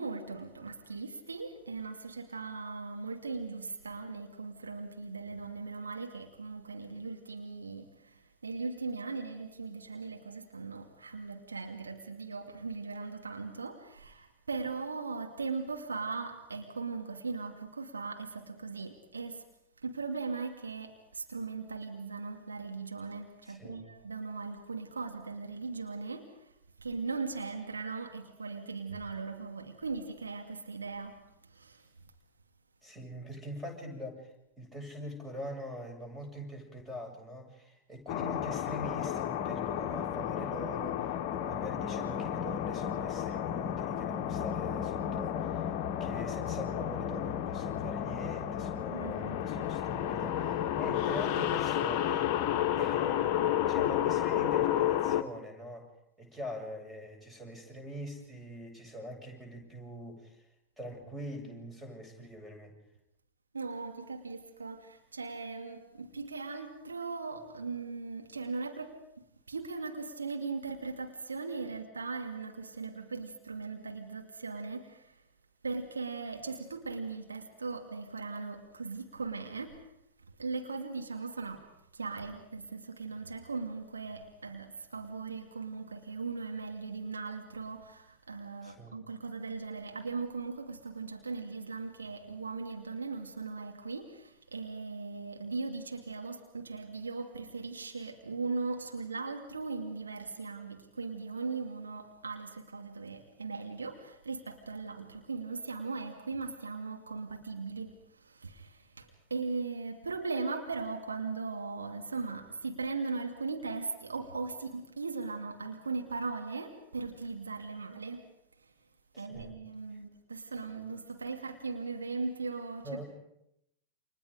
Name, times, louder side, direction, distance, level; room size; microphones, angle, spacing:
voice 1, 0.0-19.4 19.8-26.5 26.8-31.2 31.4-31.9 48.9-49.7 63.5-75.2 75.6-79.9 80.4-81.6 81.9-118.2 118.6-118.7 119.2-123.0, right 4 dB, 75° right, 2.4 m, -39 dB
voice 2, 23.5-23.8 32.8-52.4 52.7-55.9 56.2-60.4 60.8-62.8 88.6-89.0 119.1-119.5 122.8-123.0, equal, 10° right, 7.7 m, -44 dB
sound 1, 38.1-55.2, left 10 dB, 45° left, 1.2 m, -32 dB
30.0 x 27.5 x 5.2 m
figure-of-eight pair, 90°, 0 cm